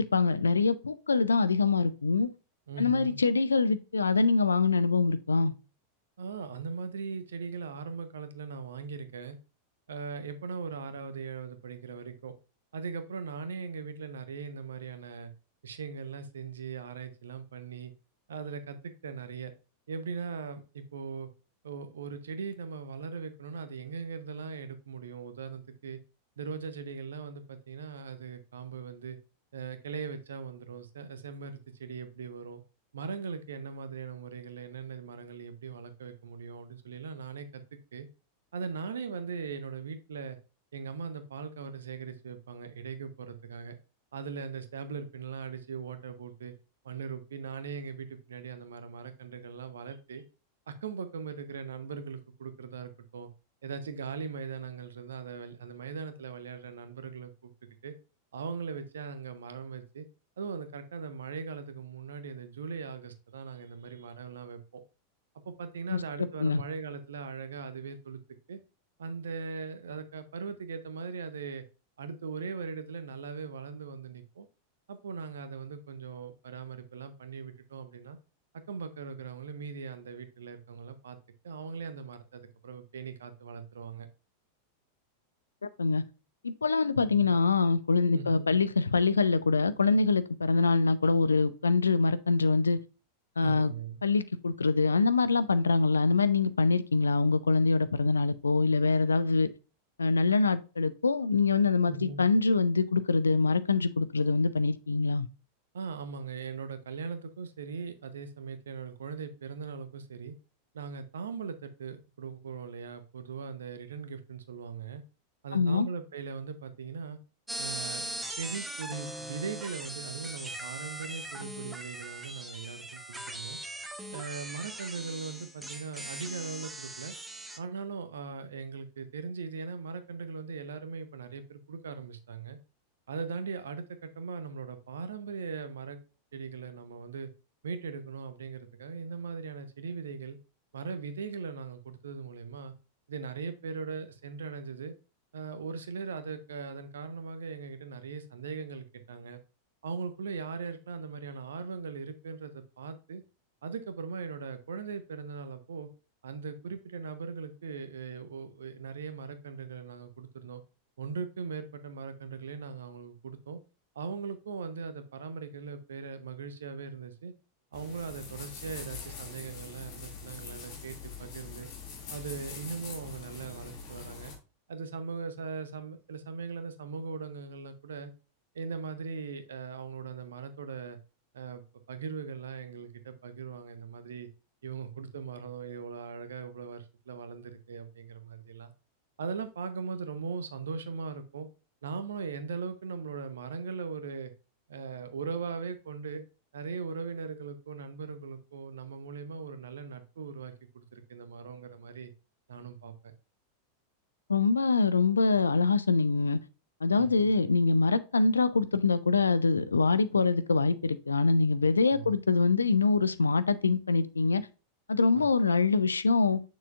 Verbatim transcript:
இருப்பாங்க. நெறைய பூக்கள் தான் அதிகமா இருக்கும். அந்த மாதிரி ம்ஹ்ம். செடிகள் வித்து அத நீங்க வாங்குன அனுபவம் இருக்கா? ஆ அந்த மாதிரி செடிகள ஆரம்ப காலத்துல நான் வாங்கியிருக்கேன். அ எப்பன்னா ஒரு ஆறாவது, ஏழாவது படிக்கிற வரைக்கும். அதுக்கப்புறம் நானே எங்க வீட்ல நெறைய இந்த மாரியான விஷயங்கள்லாம் செஞ்சு, ஆராய்ச்சிலாம் பண்ணி, அதுல கத்துக்கிட்டேன் நெறைய. எப்படின்னா, இப்போ ஒ ஒரு செடிய நம்ம வளர வைக்கணும்னா, அது எங்கெங்க இருந்தெல்லாம் எடுக்க முடியும்? உதாரணத்துக்கு, இந்த ரோஜா செடிகள்லாம் வந்து பார்த்தீங்கன்னா, அது காம்பு வந்து அ கிளைய வச்சா வந்துரும். செ செம்பருத்தி செடி எப்படி வரும்? மரங்களுக்கு என்ன மாதிரியான முறைகள்ல என்னென்ன மரங்கள் எப்படி வளர்க்க வைக்க முடியும்? அப்படின்னு சொல்லிலாம் நானே கத்துக்கிட்டு அத நானே வந்து என்னோட வீட்ல எங்க அம்மா அந்த பால் கவர சேகரிச்சு வைப்பாங்க, எடைக்கு போடுறதுக்காக. அதுல அந்த ஸ்டேப்லர் பின்லாம் அடிச்சு, ஓட்ட போட்டு, மண்ணு ரொப்பி, நானே எங்க வீட்டு பின்னாடி அந்த மர மரக்கன்றுகள்லாம் வளர்த்து, அக்கம் பக்கம் இருக்கிற நண்பர்களுக்கு குடுக்குறதா இருக்கட்டும், ஏதாச்சும் காலி மைதானங்கள் இருந்தா, அத அந்த மைதானத்துல விளையாடுற நண்பர்கள கூப்பிட்டுக்கிட்டு, அவங்கள வச்சு அங்க மரம் வச்சு, அதுவும் அந்த கரெக்ட்டா அந்த மழை காலத்துக்கு முன்னாடி அந்த ஜூலை, ஆகஸ்ட்ல தான் நாங்க இந்த மாரி மரம்லாம் வைப்போம். அப்போ பார்த்தீங்கன்னா, ஓ! அது அடுத்து வர சிறப்புங்க. மழை காலத்துல அழகா அதுவே துளுர்த்துக்கு, அந்த அதுக்கு பருவத்துக்கு ஏத்த மாதிரி அது அடுத்த ஒரே வருடத்துல நல்லாவே வளர்ந்து வந்து நிக்கும். அப்போ நாங்க அத வந்து கொஞ்சம் பராமரிப்புலாம் பண்ணி விட்டுட்டோம் அப்டின்னா, அக்கம் பக்கம் இருக்கிறவங்களும் மீதி அந்த வீட்டுல இருக்கவங்கலாம் பார்த்துக்கிட்டு, அவங்களே அந்த மரத்த அதுக்கப்புறம் பேணி காத்து வளர்த்துருவாங்க. சிறப்புங்க. இப்போலாம் வந்து பார்த்தீங்கன்னா, குழந்தை இப்ப ம்ஹ்ம். பள்ளி பள்ளிகள்ல கூட குழந்தைகளுக்கு பிறந்த நாள்னா கூட ஒரு கன்று, மரக்கன்று வந்து அ ஆமாங்க. பள்ளிக்கு குடுக்குறது, அந்த மாரிலாம் பண்றாங்கல்ல. அந்த மாரி நீங்க பண்ணியிருக்கீங்களா? உங்க குழந்தையோட பிறந்த நாளுக்கோ, இல்ல வேற ஏதாவது அ நல்ல நாட்களுக்கோ, நீங்க வந்து அந்த மாதிரி ம்ஹ்ம். கன்று வந்து குடுக்குறது, மரக்கன்று குடுக்குறது வந்து பண்ணியிருக்கீங்களா? ஆ ஆமாங்க. என்னோட கல்யாணத்துக்கும் சரி, அதே சமயத்துல என்னோட குழந்தை பிறந்த நாளுக்கும் சரி, நாங்க தாம்பூல தட்டு குடுக்குறோம் இல்லையா? பொதுவா அந்த ரிட்டர்ன் கிஃப்ட்ன்னு சொல்லுவாங்க. அந்த ஆமா. தாம்பூல பையில வந்து பார்த்தீங்கன்னா, ஆ செடி, கொடி விதைகள வந்து அதுவும் நம்ம பாரம்பரிய செடி, கொடி விதைகள வந்து நாங்க எல்லாருக்கும் குடுத்துருவோம். அ மரக்கன்றுகள் வந்து பார்த்தீங்கன்னா, அதிக அளவுல குடுக்கல. ஆனாலும் அ எங்களுக்கு தெரிஞ்சு இது ஏன்னா மரக்கன்றுகள் வந்து எல்லாருமே இப்ப நெறைய பேர் குடுக்க ஆரம்பிச்சுட்டாங்க. அத தாண்டி அடுத்த கட்டமா நம்மளோட பாரம்பரிய மரச் செடிகள நம்ம வந்து மீட்டெடுக்கணும் அப்படிங்கிறதுக்காக, இந்த மாதிரியான செடி விதைகள், மர விதைகள நாங்க குடுத்தது மூலியமா, இது நெறைய பேரோட சென்றடைஞ்சது. அ ஒரு சிலர் அதற்கு அதன் காரணமாக எங்ககிட்ட நெறைய சந்தேகங்கள் கேட்டாங்க. அவங்களுக்குள்ள யார் யாருக்கெல்லாம் அந்த மாரியான ஆர்வங்கள் இருக்குன்றத பார்த்து, அதுக்கப்புறமா என்னோட குழந்தை பிறந்தநாள் அப்போ, அந்த குறிப்பிட்ட நபர்களுக்கு அ ஒ எ நெறைய மரக்கன்றுகள நாங்க குடுத்திருந்தோம். ஒன்றுக்கு மேற்பட்ட மரக்கன்றுகளே நாங்க அவங்களுக்கு குடுத்தோம். அவங்களுக்கும் வந்து அத பராமரிக்கிறதுல பேர மகிழ்ச்சியாவே இருந்துச்சு. அவங்களும் அத தொடர்ச்சியா ஏதாச்சும் சந்தேகங்கள்லாம் இருந்துச்சுன்னா, எங்களெல்லாம் கேட்டு பகிர்ந்து, அது இன்னமும் அவங்க நல்லா வளர்த்துட்டு வராங்க. அது சமூக ச சம் சில சமயங்கள்ல அந்த சமூக ஊடகங்கள்ல கூட இந்த மாதிரி அ அவங்களோட அந்த மரத்தோட அ ப பகிர்வுகள்லாம் எங்கள்கிட்ட பகிர்வாங்க. இந்த மாதிரி இவங்க குடுத்த மரம் இவ்வளோ அழகா இவ்வளோ வருஷத்துல வளர்ந்துருக்கு அப்படிங்கிற மாதிரிலாம். அதெல்லாம் பார்க்கும்போது ரொம்பவும் சந்தோஷமா இருக்கும். நாமளும் எந்த அளவுக்கு நம்மளோட மரங்கள ஒரு உறவாவே கொண்டு நெறைய உறவினர்களுக்கும், நண்பர்களுக்கும் நம்ம மூலியமா ஒரு நல்ல நட்பு உருவாக்கி குடுத்துருக்கு இந்த மரங்கிற மாரி நானும் பார்ப்பேன். ரொம்ப, ரொம்ப அழகா சொன்னீங்கங்க. அதாவது ம்ஹ்ம். நீங்க மரக்கன்றா குடுத்துருந்தா கூட அது வாடி போறதுக்கு வாய்ப்பு இருக்கு. ஆனா நீங்க விதையா ஆமா. குடுத்தது வந்து இன்னும் ஒரு ஸ்மார்ட்டா திங்க் பண்ணியிருக்கீங்க. அது ரொம்ப ஆ. ஒரு நல்ல விஷயம்.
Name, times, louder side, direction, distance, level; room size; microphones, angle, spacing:
voice 1, 0.0-2.3 2.8-5.5 65.9-66.0 66.4-66.6 85.8-86.0 86.4-92.8 93.4-93.7 94.0-99.5 100.0-105.3 115.5-115.9 204.3-206.4 206.8-214.5 214.9-216.4, left 4 dB, 75° left, 0.4 m, -25 dB
voice 2, 2.7-3.2 6.2-9.4 9.9-12.3 12.7-15.3 15.6-17.9 18.3-19.5 19.9-21.3 21.6-26.0 26.4-29.2 29.5-32.6 32.9-38.1 38.5-40.4 40.7-43.7 44.1-46.5 46.8-50.2 50.7-53.3 53.6-57.5 57.8-57.9 58.3-60.1 60.4-64.8 65.4-68.2 68.5-68.6 69.0-71.6 72.0-74.5 74.9-78.2 78.7-81.2 81.4-84.1 87.1-87.3 88.1-88.5 93.4-94.0 101.9-102.2 105.7-110.3 110.7-115.0 115.4-117.2 117.6-123.6 124.1-127.1 127.6-132.6 133.1-136.0 136.3-137.3 137.6-140.4 140.7-142.7 143.1-144.9 145.3-149.4 149.8-153.2 153.6-155.9 156.2-160.6 161.0-163.6 163.9-167.3 167.7-171.7 172.1-174.3 174.7-178.1 178.5-181.0 181.3-181.6 181.9-184.3 184.6-188.7 189.2-191.5 191.8-194.3 194.7-196.2 196.5-202.1 202.5-203.1 207.0-207.3 211.8-212.1 215.1-215.2, right 5 dB, 65° right, 0.8 m, -39 dB
sound 1, 117.5-127.6, right 1 dB, 5° right, 0.9 m, -40 dB
sound 2, 167.7-174.3, left 6 dB, 45° left, 2.2 m, -44 dB
6.8 x 6.2 x 2.4 m
figure-of-eight pair, 90°, 0 cm